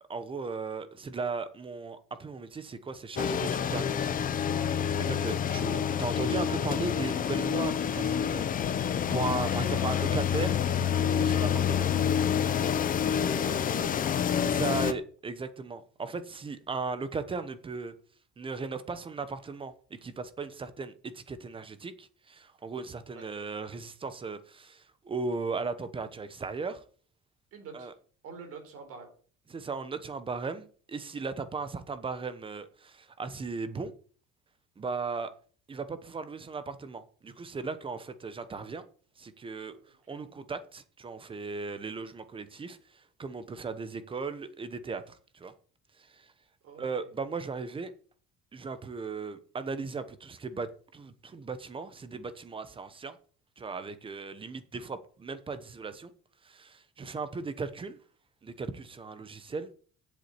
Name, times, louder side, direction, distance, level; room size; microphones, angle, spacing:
voice 1, 0.1-4.1 4.7-11.9 14.4-17.9 18.4-19.7 20.0-26.8 27.7-27.9 29.5-33.9 34.8-35.3 35.7-38.8 39.2-39.7 40.1-42.8 43.2-45.5 46.1-46.3 46.8-47.9 48.5-53.2 53.6-56.1 56.4-58.0 58.4-59.7, right 4 dB, 20° right, 1.0 m, -37 dB
sound 1, 3.2-14.9, left 8 dB, 30° left, 0.7 m, -28 dB
voice 2, 9.4-9.9 13.2-14.9 23.1-23.3 27.5-27.9 28.2-29.1 39.7-40.3 46.6-47.1, right 4 dB, 50° right, 4.3 m, -47 dB
8.4 x 7.4 x 8.2 m
cardioid pair, 175°, 29 cm